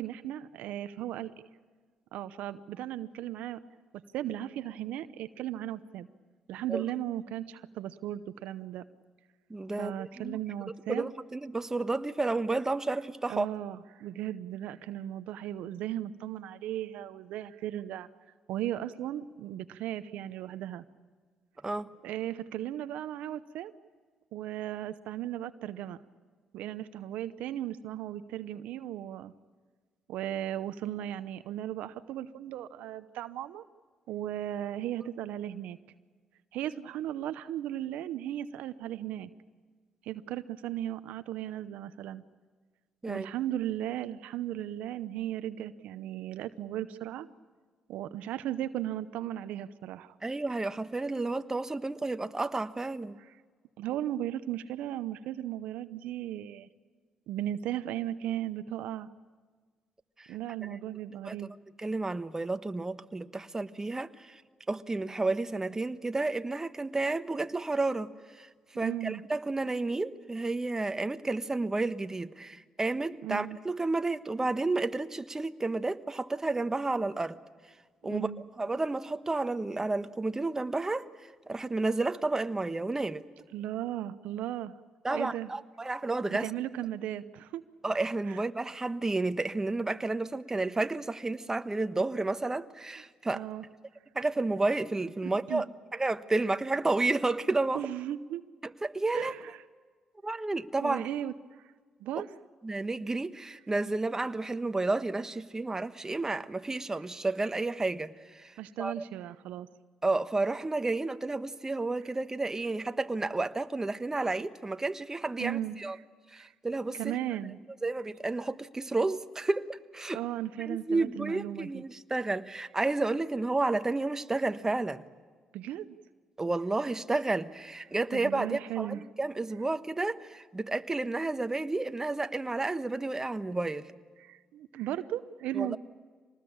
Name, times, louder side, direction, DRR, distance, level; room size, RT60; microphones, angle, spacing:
voice 1, 0.0-1.3 2.1-3.6 4.1-6.1 6.5-8.8 9.8-11.1 13.3-18.1 18.5-20.8 22.0-23.7 24.3-26.0 26.5-29.3 30.1-33.6 34.1-35.8 36.5-39.3 40.0-42.2 43.1-47.3 47.9-50.1 53.2-53.4 53.8-56.7 57.3-59.1 60.3-61.5 68.8-69.2 73.2-73.6 78.0-78.4 83.5-84.7 85.1-85.5 86.3-87.6 88.3-88.4 93.3-93.6 95.2-95.6 97.7-98.4 99.1-99.6 100.8-101.7 102.0-102.3 106.3-106.4 108.6-109.7 115.3-116.0 116.3-116.5 116.9-117.6 120.1-121.8 125.5-125.9 128.1-129.0 134.2-135.8, right 12 dB, 80° right, 13 dB, 0.8 m, -36 dB
voice 2, 9.5-10.4 10.9-13.5 21.6-21.9 43.0-43.3 50.2-53.1 60.2-60.7 61.2-61.4 61.8-64.4 64.7-68.5 68.8-77.4 78.0-78.3 78.6-81.1 81.5-83.2 85.0-86.5 87.8-93.4 94.1-95.7 95.9-97.8 98.6-99.3 100.2-101.1 102.6-109.0 110.0-116.0 116.3-117.2 117.8-120.2 120.7-125.0 126.4-133.9 135.5-135.8, right 2 dB, 20° right, 10 dB, 1.2 m, -31 dB
24.5 x 19.5 x 8.7 m, 1.5 s
supercardioid pair, 55°, 2 cm